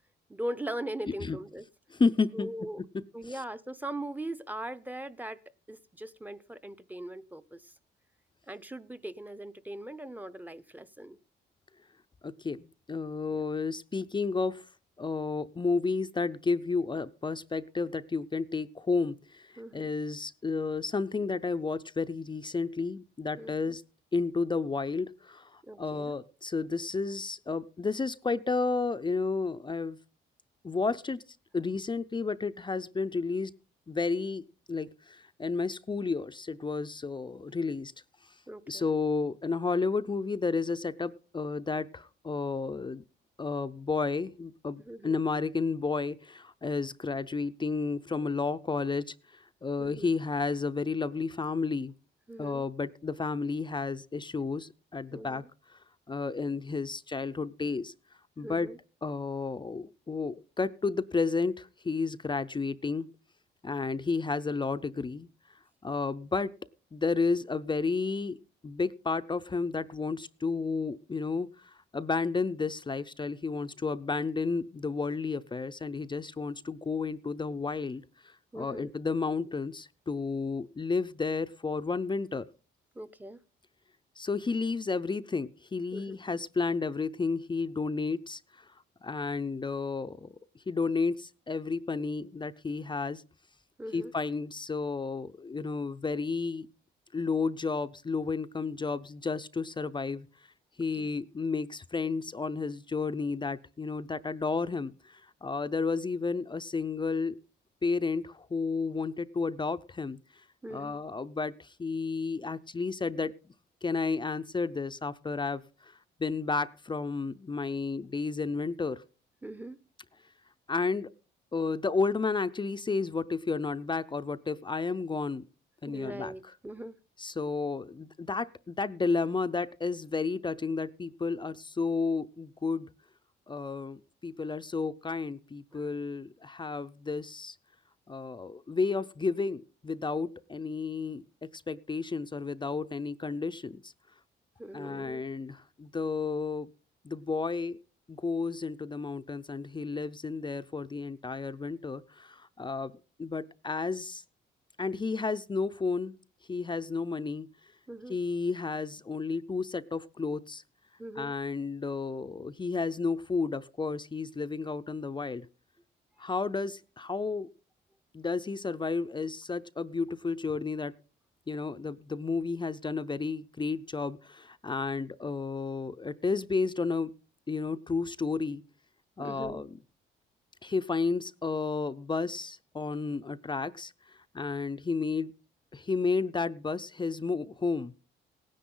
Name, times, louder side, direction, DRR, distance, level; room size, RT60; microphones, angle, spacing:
voice 1, 0.3-1.6 2.3-2.8 3.1-5.4 5.7-7.7 8.5-11.2 13.3-13.4 19.6-19.9 23.4-23.8 25.6-26.2 38.5-38.9 44.8-45.2 49.8-50.1 52.3-52.6 55.1-55.5 58.4-58.8 78.5-78.9 82.9-83.4 85.9-86.2 93.8-94.1 100.9-101.1 110.6-111.0 119.4-119.8 125.8-127.0 135.7-135.8 144.6-145.2 157.9-158.2 161.0-161.3 179.2-179.6, right 1 dB, 10° right, 13 dB, 0.8 m, -40 dB
voice 2, 1.9-2.5 3.3-3.4 12.2-14.6 15.0-23.8 24.1-30.0 30.6-31.2 31.5-33.5 33.9-37.9 38.7-43.0 43.4-51.9 52.4-55.4 56.1-57.9 58.4-58.7 59.0-63.1 63.6-65.3 65.8-66.5 66.9-68.4 68.6-82.5 84.2-88.6 89.0-90.3 90.7-93.2 93.9-96.7 97.1-100.3 100.8-107.4 107.8-110.2 110.7-113.3 113.8-115.9 116.2-119.0 120.7-121.1 121.5-125.4 125.8-126.3 127.2-132.9 133.5-137.5 138.1-141.2 141.5-143.9 144.7-146.7 147.0-147.8 148.1-152.9 153.2-154.2 154.8-156.1 156.5-157.5 158.1-160.6 161.2-165.5 166.2-167.5 168.1-170.9 171.5-177.1 177.5-178.6 179.2-179.7 180.6-183.9 184.3-185.3 185.7-187.9, left 4 dB, 25° left, 11 dB, 0.6 m, -32 dB
18.0 x 10.5 x 3.8 m, 0.37 s
cardioid pair, 90°, 20 cm